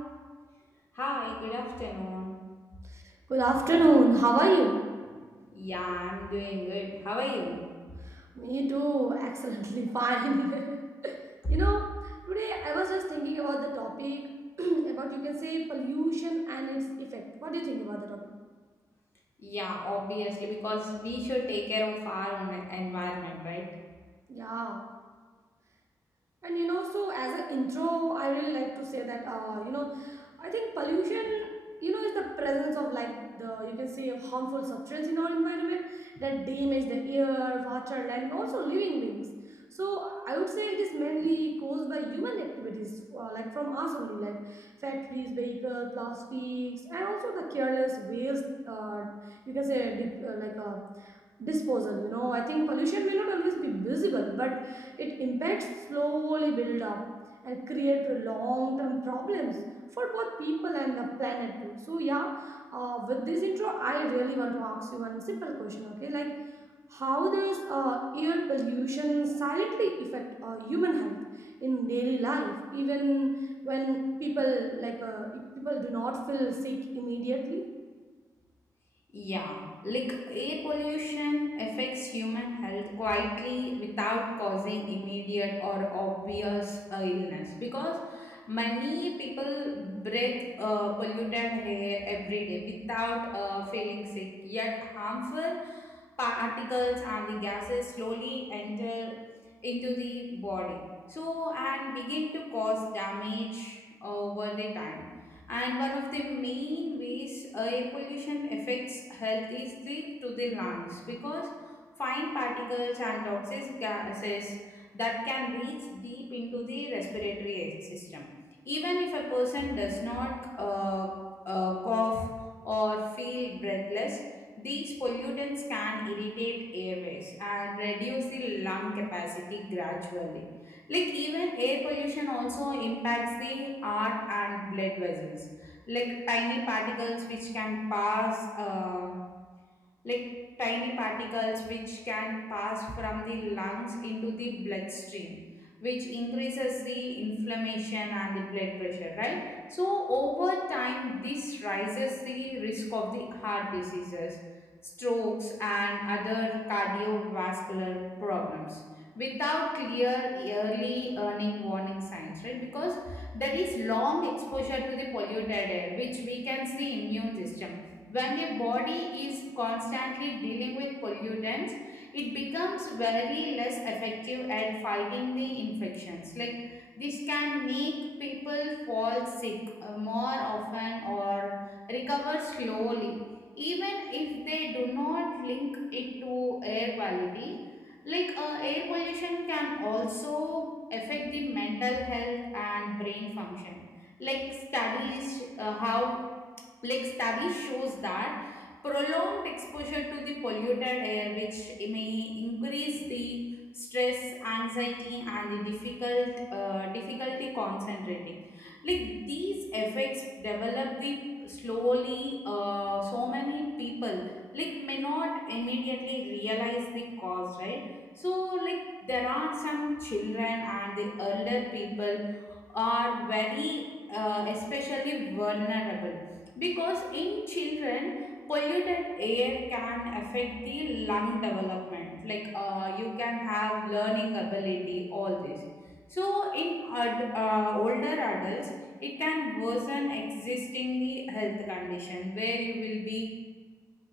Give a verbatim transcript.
Hi, good afternoon. Good afternoon. How are you? Yeah, I'm doing good. How are you? Me too. Excellently fine. you know, Today I was just thinking about the topic about you can say pollution and its effect. What do you think about the topic? Yeah, obviously, because we should take care of our own environment, right? Yeah. And you know, so as an intro, I really like to say that uh, you know, I think pollution, you know, is the presence of like the you can say harmful substance in our environment that damage the air, water, land, and also living beings. So I would say it is mainly caused by human activities, uh, like from us only, like factories, vehicle, plastics, and also the careless waste. Uh, you can say di- uh, like a disposal. You know, I think pollution may not always be visible, but it impacts slowly build up and create long-term problems for both people and the planet too. So yeah, uh, with this intro, I really want to ask you one simple question. Okay, like how does uh, air pollution silently affect uh, human health in daily life, even when people like uh, people do not feel sick immediately? Yeah, like air pollution affects human health quietly without causing immediate or obvious uh, illness because many people breathe uh, polluted air every day without uh, feeling sick. Yet harmful particles and the gases slowly enter into the body. So and begin to cause damage over the time. And one of the main ways air pollution affects health is the to the lungs because fine particles and toxic gases that can reach deep into the respiratory system. Even if a person does not uh, uh, cough or feel breathless, these pollutants can irritate airways and reduce the lung capacity gradually. Like even air pollution also impacts the heart and blood vessels, like tiny particles which can pass uh, like tiny particles which can pass from the lungs into the bloodstream, which increases the inflammation and the blood pressure, right? So over time this rises the risk of the heart diseases, strokes and other cardiovascular problems without clear early earning warning signs, right? Because there is long exposure to the polluted air which weakens the immune system. When a body is constantly dealing with pollutants, it becomes very less effective at fighting the infections. Like this can make people fall sick uh, more often or recover slowly, even if they do not link it to air quality. Like uh, air pollution can also affect the mental health and brain function. Like studies uh, how like study shows that prolonged exposure to the polluted air which may increase the stress, anxiety and the difficult uh, difficulty concentrating. Like these effects develop the slowly. Uh, so many people like may not immediately realize the cause, right? So like there are some children and the elder people are very uh, especially vulnerable because in children polluted air can affect the lung development, like uh, you can have learning ability, all this. So in ad- uh, older adults it can worsen existing the health condition where you will be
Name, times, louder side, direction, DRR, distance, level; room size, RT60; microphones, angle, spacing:
voice 1, 0.9-2.4 5.5-7.6 19.4-23.7 79.1-95.9 96.2-99.2 99.6-100.8 101.1-105.0 105.3-111.5 112.0-118.3 118.7-121.1 121.5-122.3 122.6-124.2 124.6-130.4 130.7-139.2 140.0-140.3 140.6-145.4 145.8-149.4 149.7-154.4 155.0-158.8 159.2-167.8 168.1-181.5 181.9-183.2 183.6-187.6 187.9-193.8 194.2-194.4 194.7-196.2 196.8-203.4 203.7-214.2 214.5-217.8 218.2-222.2 222.5-223.8 224.1-226.2 226.6-228.1 228.5-235.6 236.1-238.7 239.0-243.3, left 1 dB, 35° left, -1 dB, 0.6 m, -32 dB
voice 2, 3.3-4.7 8.0-10.8 11.0-11.2 11.5-14.3 14.6-18.2 24.3-24.9 26.4-31.5 31.8-39.2 39.7-51.1 51.4-57.0 57.4-59.6 60.0-66.3 66.9-77.6, right 2 dB, 45° right, 2 dB, 0.4 m, -31 dB
2.8 x 2.4 x 3.7 m, 1.5 s
cardioid pair, 90°, 7 cm